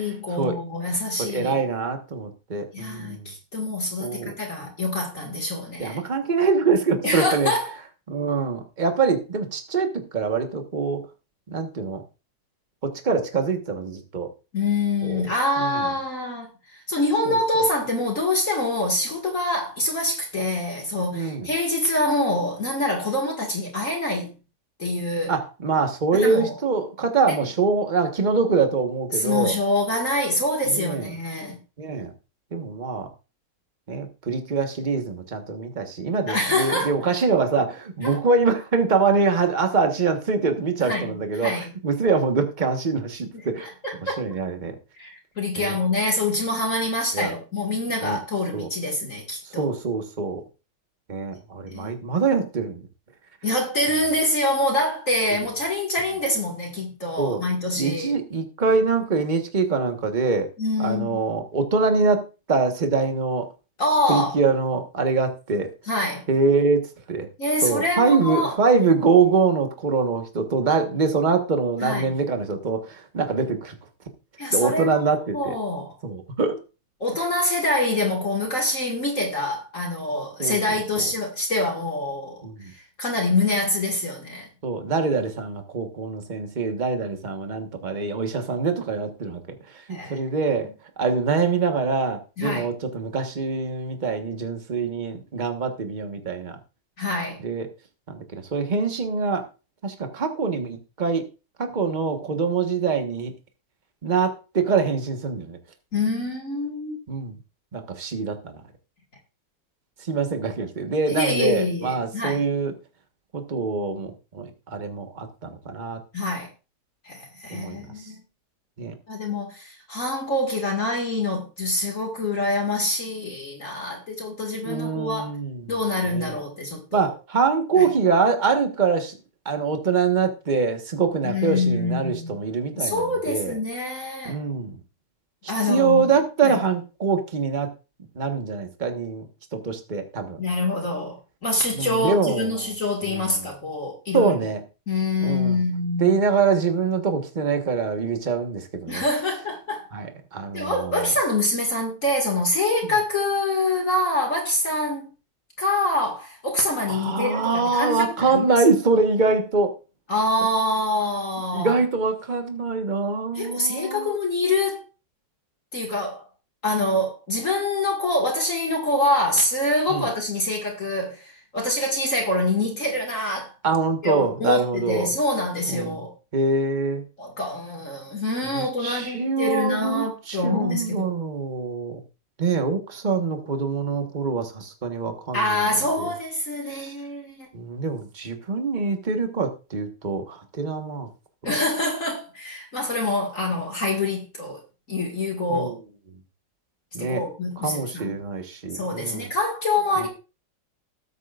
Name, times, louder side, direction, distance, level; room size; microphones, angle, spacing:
voice 1, 0.0-1.6 2.7-6.0 7.0-7.7 14.5-24.3 24.8-25.3 26.1-26.6 29.1-31.6 36.3-36.9 38.0-38.2 40.8-41.7 43.3-44.1 45.0-49.7 51.7-52.0 53.4-58.2 60.6-61.2 63.8-64.4 65.9-66.2 67.4-68.6 71.8-72.1 74.4-75.1 75.3-75.9 77.0-84.5 89.9-90.2 92.4-92.7 97.0-97.4 105.9-107.0 111.1-112.4 116.1-116.5 117.0-118.2 119.1-125.3 125.7-127.1 127.8-127.9 131.2-132.4 132.7-134.4 135.5-136.1 136.4-136.6 140.4-144.3 144.9-146.2 148.9-149.9 150.5-155.1 155.6-158.5 160.1-161.7 163.3-164.8 165.7-166.2 166.6-173.5 174.0-176.1 177.2-181.1 185.3-187.5 191.4-194.6 194.9-195.7 197.0-198.2 198.7-200.1, left 2 dB, 45° left, 2.4 m, -25 dB
voice 2, 1.2-3.3 4.0-4.3 5.8-7.5 8.1-11.0 11.5-12.0 12.8-14.3 15.0-15.9 17.3-17.4 21.1-21.5 25.3-29.5 30.7-31.1 31.8-32.1 32.5-33.1 33.9-43.7 44.0-44.8 45.6-45.8 47.1-47.3 48.0-48.2 48.5-48.7 49.6-50.4 51.1-52.8 57.2-57.4 57.8-60.5 60.8-63.5 64.1-65.7 66.3-66.8 67.1-67.3 67.6-73.8 74.5-75.5 76.0-76.6 80.4-81.1 82.4-82.7 84.6-90.7 91.0-96.6 97.4-97.7 98.1-99.5 99.8-101.2 101.6-103.3 104.0-105.6 107.1-107.3 107.7-108.6 110.0-112.7 113.3-116.0 117.5-118.1 118.8-118.9 124.6-125.7 126.0-126.4 126.9-129.1 129.4-133.6 134.2-134.8 135.4-137.7 138.1-140.4 141.7-142.7 143.0-143.5 144.1-144.6 145.2-145.6 146.0-149.0 149.9-151.1 152.8-152.9 156.9-159.7 161.5-164.1 169.9-170.1 173.6-175.1 175.7-176.0 176.3-177.0 178.4-182.0 182.4-185.7 186.0-186.1 186.7-186.9 187.5-191.1 195.5-195.7 196.9-197.2 197.6-199.3 200.0-200.1, right 4 dB, 30° right, 1.3 m, -24 dB
19.0 x 8.4 x 2.5 m
omnidirectional pair, 1.9 m